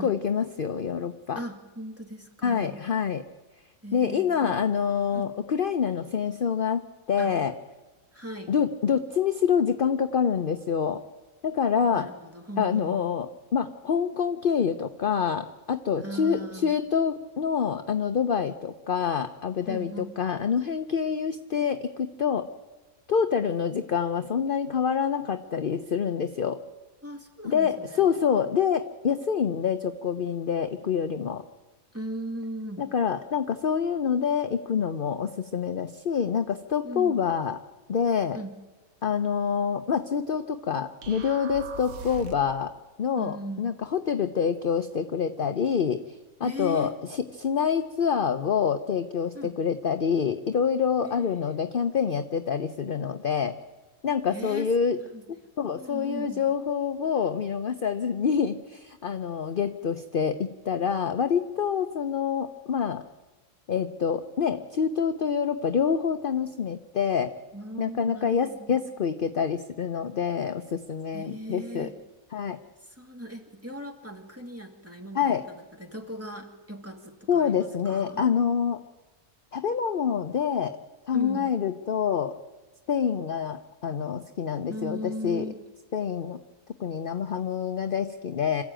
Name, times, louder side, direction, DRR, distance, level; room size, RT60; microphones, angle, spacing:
voice 1, 0.0-1.4 2.4-3.2 3.9-6.8 7.1-7.5 8.5-11.0 11.4-12.1 12.6-22.5 23.1-26.6 27.4-31.4 32.8-37.6 37.9-38.4 39.0-42.7 43.0-46.0 46.4-46.9 47.4-53.6 54.0-55.0 55.6-63.0 63.7-67.3 67.8-71.9 72.3-72.6 75.1-75.4 77.3-78.8 79.5-80.8 81.1-82.3 82.9-85.4 85.9-86.4 86.8-88.6, left 7 dB, 45° left, 9 dB, 0.8 m, -26 dB
voice 2, 1.3-2.9 3.8-4.6 5.1-5.4 7.2-7.4 8.1-8.5 11.8-13.1 16.0-16.7 19.7-20.2 27.0-28.1 31.9-32.9 36.8-37.2 38.3-38.6 43.1-43.7 46.4-46.9 49.3-49.6 51.0-51.4 54.3-55.3 55.8-56.5 67.5-68.9 71.1-72.0 72.8-78.3 81.1-81.5 84.7-85.6, equal, 10° right, 2 dB, 2.5 m, -38 dB
sound 1, 41.0-42.6, right 3 dB, 85° right, 1.7 m, -40 dB
26.5 x 14.0 x 9.0 m, 1.3 s
omnidirectional pair, 1.4 m